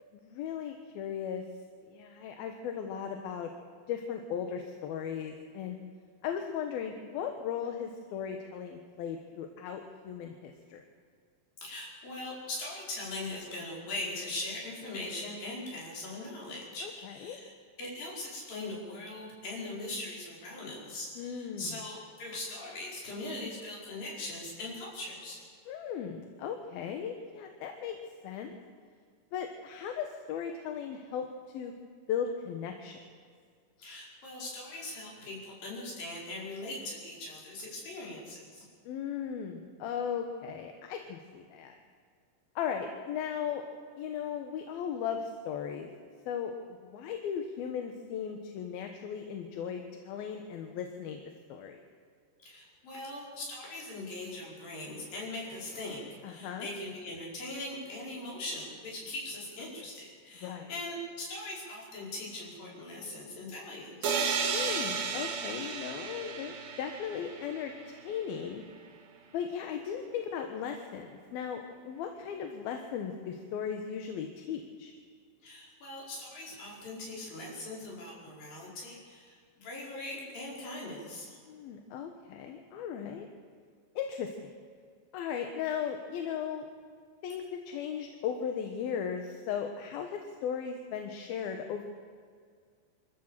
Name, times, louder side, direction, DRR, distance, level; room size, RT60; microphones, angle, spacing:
voice 1, 0.0-1.4 1.8-3.5 3.9-5.8 6.2-10.8 16.8-17.4 21.2-21.8 25.7-28.0 28.2-28.6 29.3-31.7 32.1-33.0 38.9-41.7 42.6-43.7 44.0-45.9 46.3-46.5 46.8-51.2 51.5-51.8 56.2-56.7 60.4-60.7 64.5-68.6 69.3-74.9 81.5-83.3 84.0-84.5 85.1-86.7 87.2-91.9, left 7 dB, 85° left, 4 dB, 3.1 m, -37 dB
voice 2, 11.6-17.5 17.8-25.4 33.8-38.6 52.4-64.2 75.4-81.4, left 2 dB, 70° left, -4 dB, 6.9 m, -40 dB
sound 1, 64.0-67.8, right 5 dB, 80° right, 3.5 m, -33 dB
25.0 x 14.5 x 7.4 m, 2.1 s
omnidirectional pair, 4.2 m